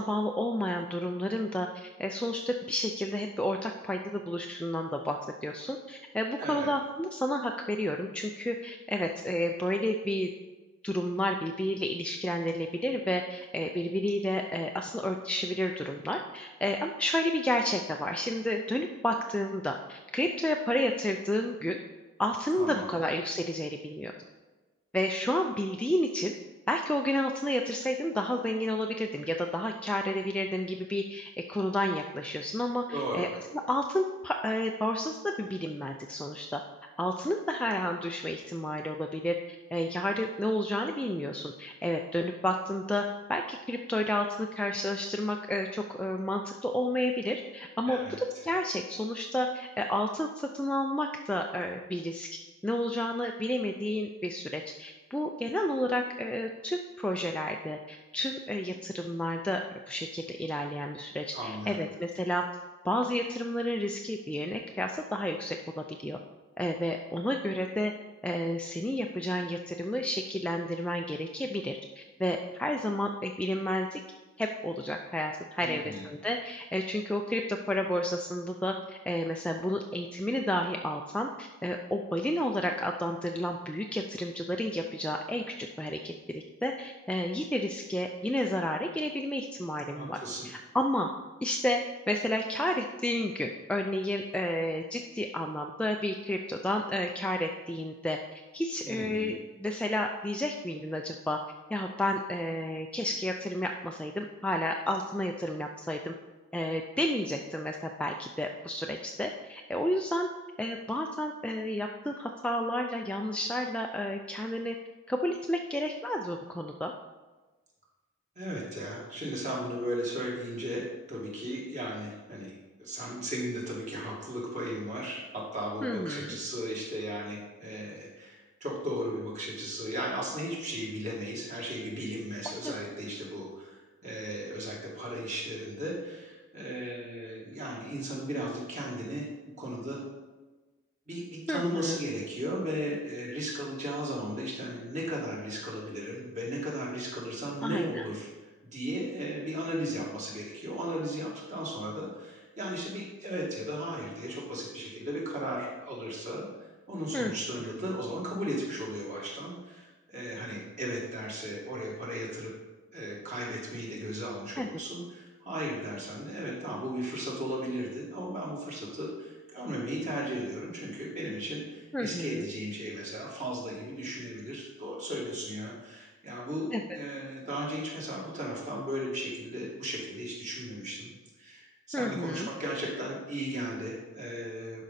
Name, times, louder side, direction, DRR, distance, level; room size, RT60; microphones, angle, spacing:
voice 1, 0.0-10.3 10.8-21.8 22.2-24.1 24.9-26.3 26.7-33.3 33.7-36.6 37.0-39.3 39.7-43.0 43.3-59.6 59.9-62.4 62.8-66.2 66.6-67.9 68.2-74.0 74.4-90.2 90.4-91.1 91.4-91.8 92.1-98.2 98.5-101.4 101.7-106.1 106.5-110.3 110.6-114.7 115.1-116.9 125.8-126.3 132.6-132.7 141.5-142.0 147.6-148.0 157.1-157.3 157.6-157.7 164.6-164.7 171.9-172.5 176.7-176.8 181.9-182.5, left 1 dB, 5° left, 2 dB, 0.3 m, -31 dB
voice 2, 6.4-6.7 22.6-22.9 32.9-33.3 47.9-48.2 61.3-61.8 75.6-76.0 89.9-90.5 98.8-99.3 118.4-140.0 141.1-148.3 148.7-162.5 162.9-181.1 181.4-184.8, equal, 35° right, -4 dB, 2.2 m, -36 dB
11.5 x 5.1 x 4.2 m, 1.2 s
head